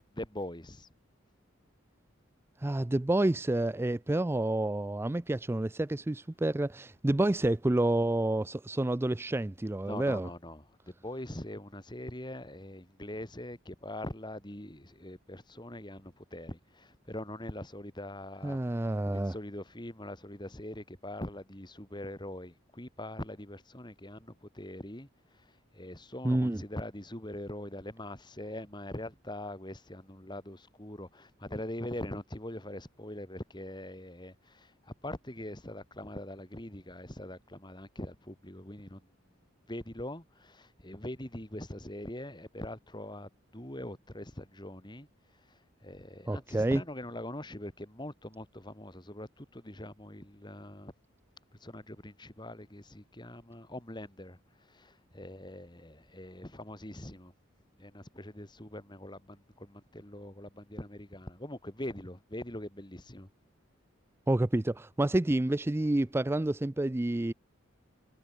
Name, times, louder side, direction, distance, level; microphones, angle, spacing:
voice 1, 0.1-0.9 9.8-25.1 25.3-25.5 25.7-39.1 39.7-45.1 45.5-50.9 51.6-57.3 57.8-63.3, left 1 dB, 20° left, 3.2 m, -43 dB
voice 2, 2.6-10.3 18.4-19.3 26.2-26.6 46.3-46.8 64.3-67.3, right 1 dB, 10° right, 0.4 m, -29 dB
head